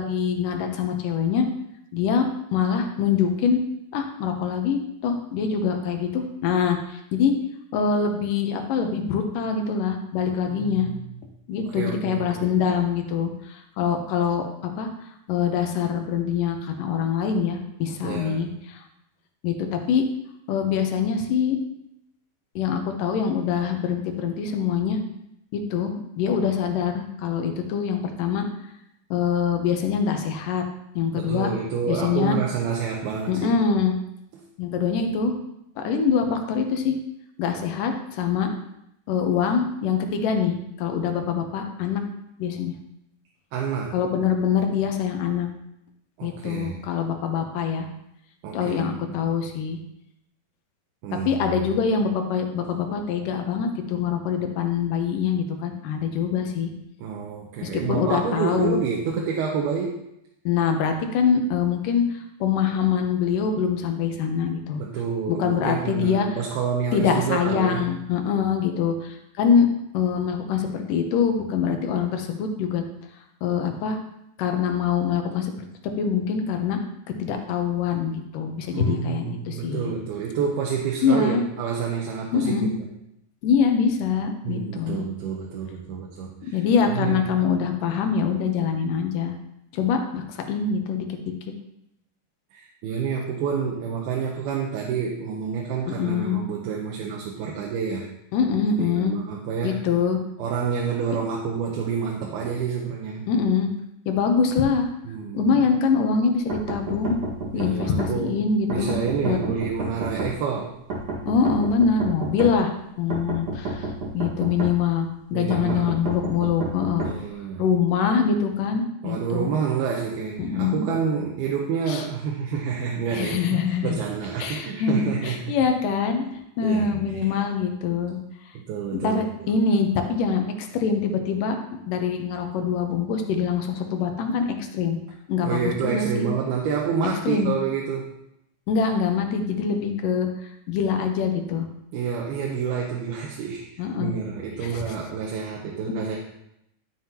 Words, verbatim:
lagi ngadat sama ceweknya, dia malah nunjukin ah ngerokok lagi, toh dia juga kayak gitu. Nah jadi uh, lebih apa lebih brutal gitulah balik laginya gitu. Oke, Jadi oke. kayak balas dendam gitu. Kalau kalau apa uh, dasar berhentinya karena orang lain ya, misal Iya. nih gitu. Tapi uh, biasanya sih yang aku tahu yang udah berhenti berhenti semuanya itu dia udah sadar kalau itu tuh yang pertama eh, biasanya nggak sehat, yang Betul, kedua itu aku biasanya merasa nggak sehat banget sih. mm-mm, yang keduanya itu paling dua faktor itu sih, nggak sehat sama eh, uang. Yang ketiga nih kalau udah bapak-bapak anak biasanya, Anak. kalau bener-bener dia sayang anak gitu. Oke, Kalau bapak-bapak ya itu oke. yang aku tahu sih. Tapi Hmm. ada juga yang bapak bapak-bapak tega banget gitu ngerokok di depan bayinya gitu kan, ada juga sih Oke, meskipun bapak udah aku juga tahu. dulu gitu ketika aku bayi. Nah berarti kan eh, mungkin pemahaman beliau belum sampai sana gitu, Betul, bukan mungkin berarti dia eh, postkolonialis tidak juga kali ya. sayang. Heeh, gitu kan. Eh, melakukan seperti itu bukan berarti orang tersebut juga eh, apa karena mau melakukan seperti itu, tapi mungkin karena ketidaktahuan gitu, bisa jadi kayak Hmm, gitu sih. betul betul. Itu positif sekali ya, Iya. alasan yang sangat positif Mm-mm. ya. Iya bisa Hmm, gitu. betul betul betul betul betul. Jadi ya Jadi karena kamu udah paham ya udah jalanin aja. Coba paksain gitu dikit-dikit. ya ini aku pun ya makanya aku kan tadi ngomongnya kan karena memang Mm-mm. butuh emotional support aja ya. Jadi Mm-mm. memang apa ya Gitu. orang yang ngedorong aku buat lebih mantep aja sih sebenarnya. Mm-mm. Ya bagus lah. Hmm. Lumayan kan uangnya bisa ditabung, Iya, aku diinvestasiin gitu. bisa ini ya Buat beli menara Eiffel oh benar mobil lah. Hmm, gitu minimal. Gak jangan-jangan minimal. muluk-muluk. Heeh. Hmm. Rumah gitu kan. Waduh, Gitu. rumah enggak sih kayak. Aku Mm-mm. kan hidupnya enggak deh, bercanda. Iya kan. Eh, Iya, minimal gitu. betul betul Ntar betul. ini tapi jangan ekstrim, tiba-tiba dari ngerokok dua bungkus jadi langsung satu batang kan ekstrim, nggak Oh iya bagus itu juga ekstrim sih. banget. Nanti aku mati Ekstrim kalau begitu. nggak nggak mati, jadi lebih ke gila aja gitu. Iya iya gila itu gila sih. Heeh. Bener, itu enggak enggak sehat itu enggak sehat.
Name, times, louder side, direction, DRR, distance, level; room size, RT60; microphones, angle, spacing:
voice 1, 0.0-1.5 1.9-3.6 3.9-7.3 7.7-10.9 11.5-14.9 15.3-18.8 19.4-20.0 20.5-21.6 22.6-25.0 25.5-28.5 29.1-30.6 31.0-31.5 31.9-32.4 33.3-34.0 34.6-35.4 35.8-37.0 37.4-38.5 39.1-42.0 42.4-42.7 43.9-45.5 46.2-47.9 48.5-49.8 51.1-56.7 57.6-58.8 60.5-64.8 65.3-66.3 66.9-69.7 69.9-72.8 73.4-74.0 74.4-75.5 76.0-76.8 77.2-80.0 81.0-81.4 82.3-82.7 83.4-85.1 86.5-89.4 89.7-91.1 95.9-96.4 98.3-99.1 99.6-100.2 103.3-103.7 104.1-104.9 105.3-107.2 107.5-108.9 109.2-109.4 111.3-112.7 113.0-117.1 117.6-119.5 120.4-120.9 121.9-122.0 123.1-124.0 124.4-126.2 126.6-128.2 128.9-131.6 131.9-135.0 135.3-136.3 137.3-137.5 138.7-140.3 140.7-141.7 143.8-144.2 144.6-144.8, left 6 dB, 75° left, 5 dB, 2.3 m, -24 dB
voice 2, 10.5-11.1 11.6-12.8 18.0-18.4 31.1-33.6 34.3-34.5 43.5-44.0 46.2-46.8 48.4-49.2 51.0-51.4 57.0-60.0 64.8-67.9 78.7-82.7 84.4-87.2 92.5-98.1 98.8-99.8 100.4-103.3 105.1-105.5 107.5-108.4 108.7-110.8 115.3-116.0 117.0-117.6 119.0-125.4 126.6-127.3 128.5-129.5 135.4-138.1 141.9-146.2, right 6 dB, 85° right, -1 dB, 2.8 m, -28 dB
sound 1, 106.5-108.1 108.7-110.3 110.9-112.5 113.1-114.7 115.5-117.1, right 2 dB, 45° right, 2.1 m, -30 dB
11.5 x 7.6 x 2.9 m, 0.80 s
omnidirectional pair, 4.3 m